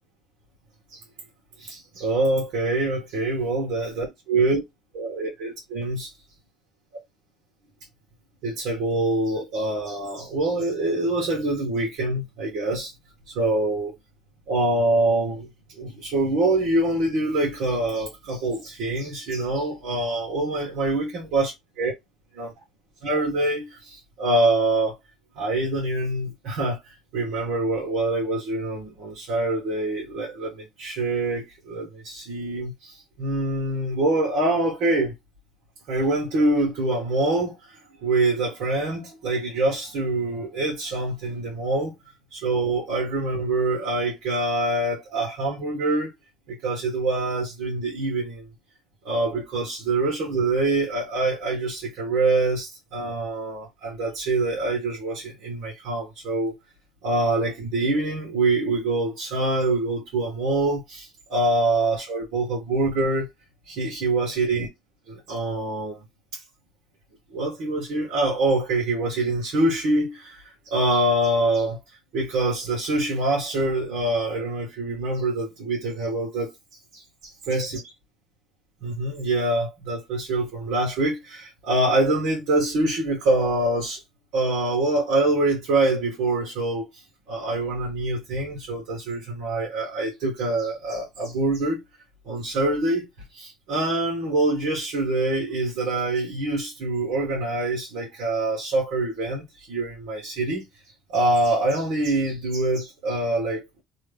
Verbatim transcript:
Oh, okay, okay. Well, that that's good. Uh, it, it seems it's a good. Uh, well, it, it was a good weekend, I guess. So, um, so well, you only do like a couple things, you know. Uh, well, my, my weekend was okay. You know, Saturday. Uh, I don't even remember what, what I was doing on, on Saturday. Let, let me check. Let me see. Mm, well, ah, okay. I went to, to a mall with a friend, like just to eat something in the mall. So I remember I got a hamburger because it was during the evening. Uh, because the rest of the day I, I, I just take a rest, uh, and that's it. I, I just was in, in my home. So uh, like in the evening we, we go outside, we go to a mall. Uh, so I bought a burger. He, he was eating um what he was eating oh oh, okay, he was eating sushi, uh because the sushi master, uh I don't know if you remember that we talked about that festival. Hmm, yeah, that festival from last week. uh I don't eat that sushi because uh well, I already tried it before, so uh, I want a new thing, so that's the reason why i, I took a, a, a burger on Saturday. And well, yesterday is that I used to organize like a soccer event here in my city. Uh, I only do it uh, like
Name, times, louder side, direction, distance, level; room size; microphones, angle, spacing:
voice 1, 1.6-4.6 4.9-6.1 8.4-12.9 13.3-13.9 14.5-21.5 21.8-21.9 22.4-22.5 23.0-25.0 25.4-35.1 35.9-41.9 42.3-46.1 46.5-48.5 49.0-56.5 57.0-63.3 63.7-64.7 65.1-66.0 67.3-71.8 72.1-76.5 76.9-77.8 78.8-84.0 84.3-87.0 87.3-91.8 92.2-93.1 93.3-100.6 101.1-103.8, right 2 dB, 55° right, 1.3 m, -25 dB
3.0 x 2.4 x 3.4 m
cardioid pair, 175°, 0 cm